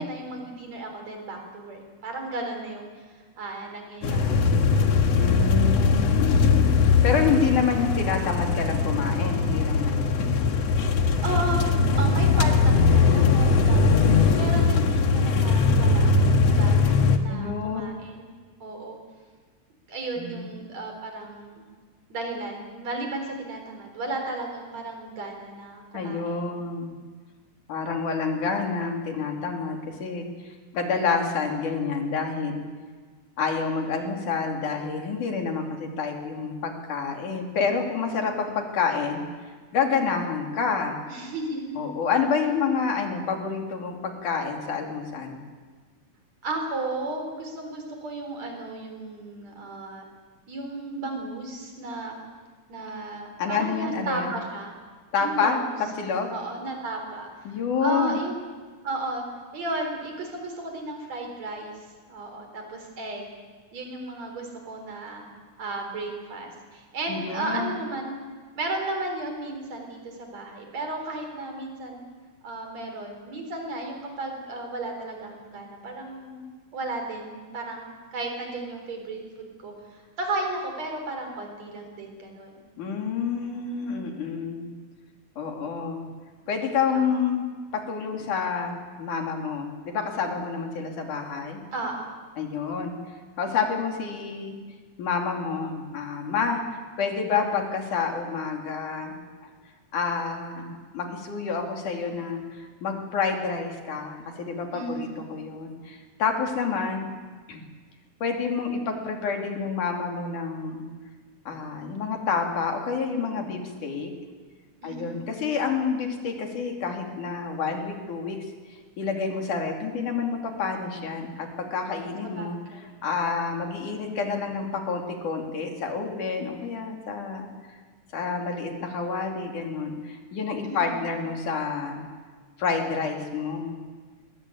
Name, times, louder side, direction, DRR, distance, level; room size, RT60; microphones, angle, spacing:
voice 1, 0.0-2.9 3.4-4.5 11.2-18.3 18.6-19.0 19.9-21.7 22.1-26.5 41.1-41.9 42.4-42.5 46.4-50.1 50.5-52.2 52.7-54.7 55.2-55.8 56.3-57.3 57.8-58.4 58.8-59.2 59.5-63.3 63.7-65.3 65.6-68.2 68.6-72.0 72.4-76.4 76.7-82.6 83.0-83.4 86.9-87.0 91.7-92.1 104.7-105.2 114.8-115.2 122.2-123.0 130.6-131.0, right 2 dB, 60° right, 3 dB, 5.3 m, -34 dB
sound 1, 4.0-17.2, left 4 dB, 60° left, 2.4 m, -20 dB
voice 2, 5.2-10.0 13.5-14.1 17.3-17.8 20.2-20.4 25.9-26.9 27.7-32.6 33.4-39.2 39.7-41.0 41.8-45.4 53.4-54.3 55.1-55.6 56.0-56.3 57.5-58.2 67.1-67.8 82.8-84.7 85.4-86.0 86.5-87.5 87.9-91.6 92.4-92.9 93.4-94.6 95.0-99.1 99.9-107.1 107.5-107.6 108.2-110.8 111.5-114.1 114.8-118.4 118.7-122.6 123.0-127.5 128.1-132.1 132.6-133.8, left 5 dB, 80° left, 3 dB, 4.2 m, -28 dB
21.5 x 21.0 x 9.2 m, 1.5 s
omnidirectional pair, 3.5 m